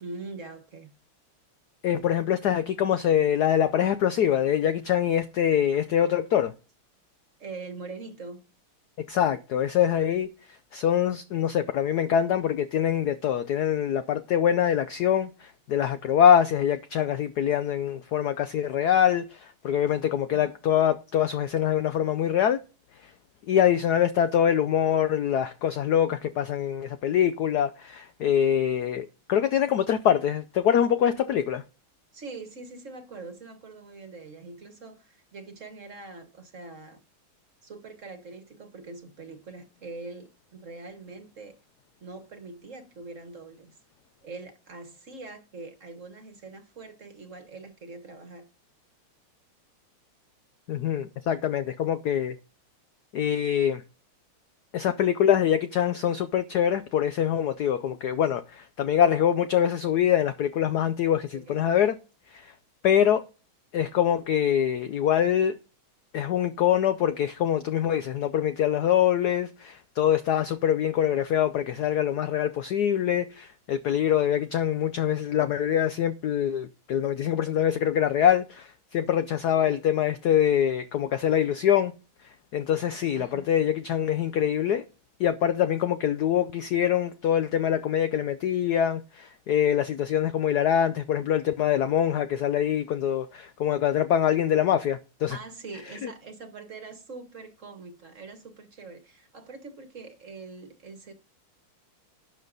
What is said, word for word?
Mm, ya, ok. Eh, por ejemplo, esta de aquí, como se, la de la pareja explosiva, de Jackie Chan y este, este otro actor. El morenito. Exacto, esas ahí son, no sé, para mí me encantan porque tienen de todo. Tienen la parte buena de la acción, de las acrobacias, de Jackie Chan así peleando en forma casi real, porque obviamente como que él actúa todas sus escenas de una forma muy real. Y adicional está todo el humor, las cosas locas que pasan en esa película. Eh, creo que tiene como tres partes. ¿Te acuerdas un poco de esta película? Sí, sí, sí, sí me acuerdo, sí me acuerdo muy bien de ellas. Incluso Jackie Chan era, o sea, súper característico porque en sus películas él realmente no permitía que hubieran dobles. Él hacía que algunas escenas fuertes igual él las quería trabajar. Ujú, exactamente, es como que eh, esas películas de Jackie Chan son súper chéveres por ese mismo motivo. Como que, bueno, también arriesgó muchas veces su vida en las películas más antiguas que si te pones a ver, pero es como que igual es un icono porque es como tú mismo dices, no permitía los dobles, todo estaba súper bien coreografiado para que salga lo más real posible. El peligro de Jackie Chan muchas veces, la mayoría siempre, el el noventa y cinco por ciento de veces creo que era real, siempre rechazaba el tema este de como que hacer la ilusión. Entonces sí, la parte de Jackie Chan es increíble y aparte también como que el dúo que hicieron, todo el tema de la comedia que le metían, eh, las situaciones como hilarantes, por ejemplo, el tema de la monja que sale ahí cuando, como que atrapan a alguien de la mafia. Entonces, Ah, sí, esa, esa parte era súper cómica, era súper chévere. Aparte porque el, el,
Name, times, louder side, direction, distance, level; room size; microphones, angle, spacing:
voice 1, 0.0-0.9 7.4-8.4 20.3-20.5 32.1-37.0 37.6-41.6 42.0-43.7 44.2-48.4 61.5-61.7 79.6-79.8 83.2-83.5 95.3-101.1, right 3 dB, 40° right, 1.3 m, -43 dB
voice 2, 1.8-6.5 9.1-22.6 23.0-23.1 23.5-31.6 50.7-52.3 53.1-53.8 54.7-62.0 62.3-62.5 62.8-63.2 63.7-65.6 66.1-81.9 82.5-84.8 85.2-95.4 96.0-96.1, left 9 dB, 80° left, 0.8 m, -24 dB
12.0 x 6.5 x 4.0 m
omnidirectional pair, 2.4 m